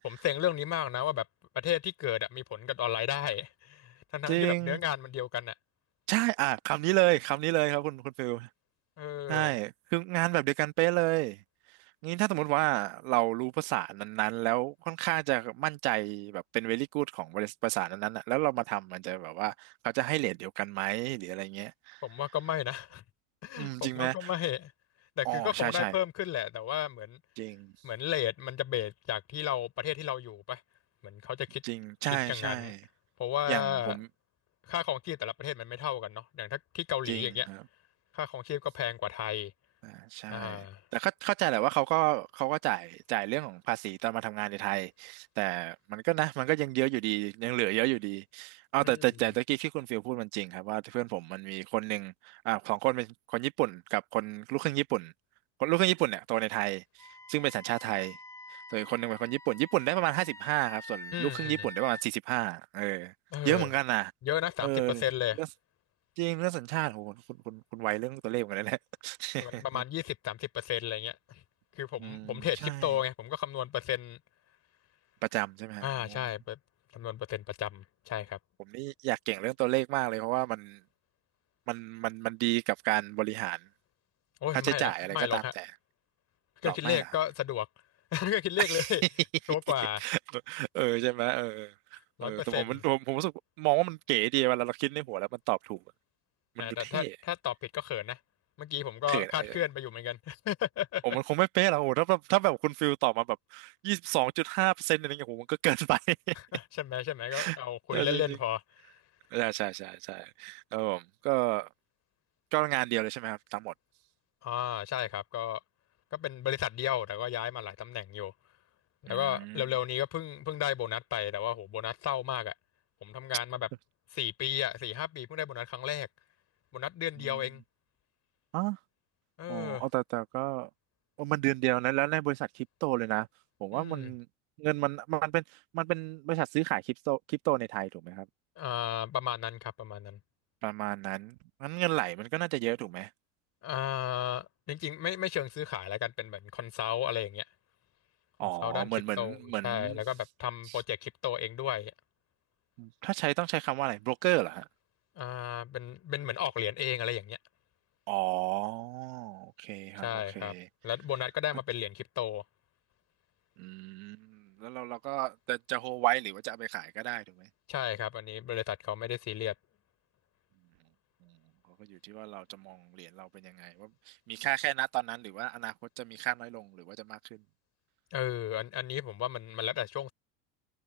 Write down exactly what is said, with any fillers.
ผมเซ็งเรื่องนี้มากนะว่าแบบประเทศที่เกิดอะมีผลกับออนไลน์ได้ทั้งๆที่แบบจริงเนื้องานมันเดียวกันอะใช่อ่ะคำนี้เลยคำนี้เลยครับคุณคุณฟิลเอใช่อคืองานแบบเดียวกันเป๊ะเลยงี้ถ้าสมมติว่าเรารู้ภาษานั้นๆแล้วค่อนข้างจะมั่นใจแบบเป็น very good ของบริษัทภาษานั้นๆอ่ะแล้วเรามาทำมันจะแบบว่าเขาจะให้เรทเดียวกันไหมหรืออะไรเงี้ยผมว่าก็ไม่นะ อืม ผจริงไหมมว่าก็ไม่แต่อ๋อคือก็คงได้ใช่ใช่เพิ่มขึ้นแหละแต่ว่าเหมือนจริงเหมือนเรทมันจะเบสจากที่เราประเทศที่เราอยู่ปะเหมือนเขาจะคิดจริงใช่คิดอย่างใช่นั้นเพราะว่าอย่างผมค่าครองชีพแต่ละประเทศมันไม่เท่ากันเนาะอย่างถ้าที่เกาหจริงลีอย่างเงี้ยครับ ค่าครองชีพก็แพงกว่าไทยอ่าใช่อ่าแต่เข้าเข้าใจแหละว่าเขาก็เขาก็จ่ายจ่ายเรื่องของภาษีตอนมาทำงานในไทยแต่มันก็นะมันก็ยังเยอะอยู่ดียังเหลือเยอะอยู่ดีเอาอืแต่แต่แต่ตะมกี้ที่คุณฟิลพูดมันจริงครับว่าเพื่อนผมมันมีคนหนึ่งอ่าสองคนเป็นคนญี่ปุ่นกับคนลูกครึ่งญี่ปุ่นคนลูกครึ่งญี่ปุ่นเนี่ยโตในไทยซึ่งเป็นสัญชาติไทยส่วนอีกคนหนึ่งเป็นคนญี่ปุ่นญี่ปุ่นได้ประมาณห้าสิบห้าครับส่วนอืลูกครึ่งญี่ปุ่นได้มประมาณสี่สิบห้าเออเอเยอะเหมือนกันอนะเยอะนะเออสามสิบเปอร์เซ็นต์เลยจริงเรื่องสัญชาติโหคุณคุณคุณไวเรื่องตัวเลขเหมือนกันนะเนี่ย มันประมาณยี่สิบสามสิบเปอร์เซ็นต์อะไรเงี้ยคือผมอืมผมเทรดคใช่ริปโตไงผมก็คำนวณเปอร์เซ็นต์ประจำใช่ไหมฮะอ่าอ๋อใช่เปิดคำนวณเปอร์เซ็นต์ประจำใช่ครับผมนี่อยากเก่งเรื่องตัวเลขมากเลยเพราะว่ามันมันมันมันดีกับการบริหารโอ้ยไม่อะค่าใช้จ่ายอะไรไม่หรอกฮะก็ตามแต่เครื่องคิดเลขหรอกไม่ล่ะ ก็สะดวกเครื่องคิดเลขเลยชัวร์กว่า เออใช่ไหมเออเออร้อยเปอร์เซ็นต์แต่ผมมันผมผมรู้สึกมองว่ามันเก๋ดีเวลาเราคิดในหัวแล้วมันตอบถูกอะมันดูเท่แต่ถ้าถ้าตอบผิดก็เขินนะเมื่อกี้ผมก็เขินเออคลาดเคลื่อนไปอยู่เหมือนกัน โอ้มันคงไม่เป๊ะหรอกโอ้ถ้าแบบถ้าแบบคุณฟิลตอบมาแบบยี่สิบสองจุดห้าเปอร์เซ็นต์อะไรเงี้ยโหมันก็เกินไป ใช่ไหมใช่ไหมก็เอาคุยเล่นๆพอใช่ใช่ใช่ใช่แล้วผมก็ก็งานเดียวเลยใช่ไหมครับทั้งหมดอ่าใช่ครับก็ก็เป็นบริษัทเดียวแต่ก็ย้ายมาหลายตำแหน่งอยู่อืแล้วก็เร็วๆมนี้ก็เพิ่งเพิ่งได้โบนัสไปแต่ว่าโหโบนัสเศร้ามากอ่ะผมทำงานมาแบบสี่ปีอ่ะสี่ห้าปีเพิ่งได้โบนัสครั้งแรกโบนัสเดือนอืมเดียวเองอ๋อเออ๋ออเอาแต่แต่ก็โอ้มันเดือนเดียวนะแล้วในบริษัทคริปโตเลยนะผมอืมว่ามันเงินมันมันเป็นมันเป็นบริษัทซื้อขายคริปโตคริปโตในไทยถูกไหมครับอ่าประมาณนั้นครับประมาณนั้น ประมาณนั้นงั้นเงินไหลมันก็น่าจะเยอะถูกไหมอ่าจริงๆไม่ไม่เชิงซื้อขายแล้วกันเป็นเหมือนคอนซัลท์อะไรอย่างเงี้ยคอ๋ออนซัลท์ด้านเหมือนเหมือนคริปโตเหมือนใช่แล้วก็แบบทำโปรเจกต์คริปโตเองด้วยถ้าใช้ต้องใช้คำว่าอะไรโบรกเกอร์เหรอฮะอ่าเป็นเป็นเหมือนออกเหรียญเองอะไรอย่างเงี้ยอ๋อโอเคครับใช่โอเค ครับแล้วโบนัสก็ได้มาเป็นเหรียญคริปโตอืมแล้วเราเราก็จะจะโฮไว้หรือว่าจะเอาไปขายก็ได้ถูกไหมใช่ครับอันนี้บริษัทเขาไม่ได้ซีเรียสอืมอืมเขาก็อยู่ที่ว่าเราจะมองเหรียญเราเป็นยังไงว่ามีค่าแค่ณตอนนั้นหรือว่าอนาคตจะมีค่าน้อยลงหรือว่าจะมากขึ้นเอออันอันนี้ผมว่ามันมันแล้วแต่ช่วง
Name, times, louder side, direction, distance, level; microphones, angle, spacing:
voice 1, 0.0-1.2 1.5-5.5 9.0-9.5 22.0-23.0 23.4-24.7 25.2-27.2 27.8-30.6 31.0-31.6 32.0-32.7 33.2-34.0 34.7-37.5 38.1-39.5 40.3-40.8 48.8-49.0 61.1-61.7 63.3-63.7 64.2-65.4 69.4-71.2 71.8-74.2 75.8-76.6 76.9-78.4 84.4-85.5 86.6-87.7 88.1-89.0 89.5-90.0 92.2-92.8 96.6-98.2 98.6-101.0 106.5-108.6 114.4-115.6 116.1-118.3 119.1-122.5 123.0-123.7 124.1-126.1 126.7-127.6 129.4-129.8 133.7-134.1 138.6-140.2 143.6-147.4 148.6-149.4 149.6-151.9 155.2-157.4 160.0-160.5 160.8-162.4 167.7-169.5 178.1-180.1, left 12 dB, 45° left, 4.4 m, -33 dB
voice 2, 4.3-4.8 6.1-8.5 9.3-11.4 12.0-22.0 23.6-24.3 25.2-25.9 27.4-27.7 31.6-32.8 33.5-34.1 37.1-37.6 39.8-40.6 40.9-55.1 55.6-56.8 57.3-58.2 58.5-63.1 63.4-64.1 64.6-65.0 65.4-65.5 66.2-67.1 67.5-68.8 69.0-69.8 72.0-72.9 75.3-76.2 78.7-80.8 81.7-83.6 84.6-85.7 86.6-87.1 88.6-88.9 90.0-90.2 90.5-93.3 93.6-95.8 96.6-97.1 99.1-99.5 101.0-106.3 107.3-107.6 107.9-108.4 109.3-111.7 112.5-113.7 119.1-119.6 127.2-127.4 128.5-128.8 129.5-130.7 131.2-133.3 133.6-134.2 134.6-135.4 135.7-138.3 140.6-141.3 141.6-143.1 148.4-150.0 150.7-150.8 152.8-154.7 158.1-160.1 160.3-160.7 163.6-164.2 164.6-167.5 171.9-177.2, right 24 dB, 70° right, 1.2 m, -31 dB
Wind instrument woodwind instrument, 57.0-62.0, left 2 dB, 10° left, 7.5 m, -46 dB
supercardioid pair, 115°, 37 cm